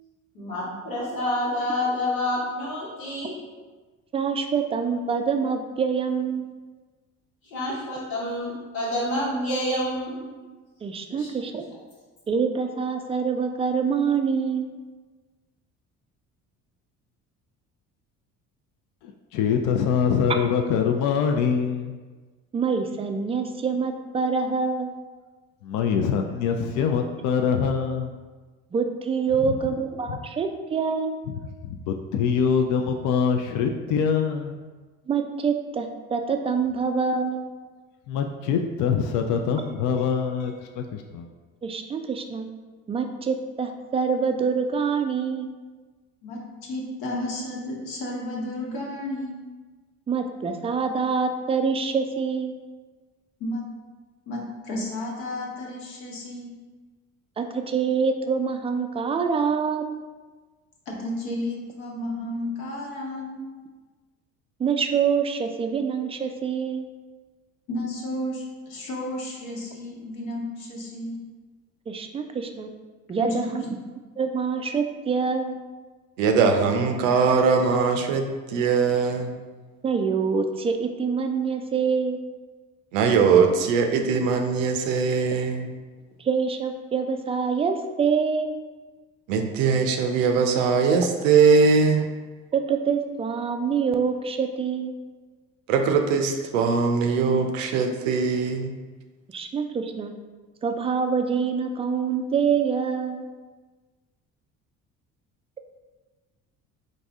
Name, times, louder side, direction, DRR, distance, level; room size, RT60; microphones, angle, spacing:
voice 1, 0.3-3.3 7.5-10.2 11.2-11.3, left 1 dB, 85° left, -7 dB, 1.4 m, -28 dB
voice 2, 4.1-6.5 10.8-11.7 12.3-14.7 22.5-25.0 28.7-31.2 35.1-37.5 41.6-42.5 42.9-45.5 50.1-52.6 57.4-59.8 64.6-66.9 71.9-72.7 73.1-73.6 74.2-75.6 79.8-82.2 86.2-88.5 92.5-94.9 99.3-100.1 100.6-103.2, right 5 dB, 15° right, 6 dB, 0.3 m, -25 dB
voice 3, 19.0-22.0 25.6-28.1 31.6-34.5 38.1-41.3, left 6 dB, 55° left, 4 dB, 0.4 m, -24 dB
voice 4, 46.2-49.4 53.4-53.7 54.3-56.5 60.9-63.4 67.7-71.2 73.2-73.5, left 1 dB, 70° left, -2 dB, 1.1 m, -32 dB
voice 5, 76.2-79.3 82.9-85.7 89.3-92.1 95.7-98.7, right 5 dB, 80° right, 5 dB, 0.6 m, -21 dB
4.0 x 2.6 x 3.5 m, 1.3 s
hypercardioid pair, 55°, 39 cm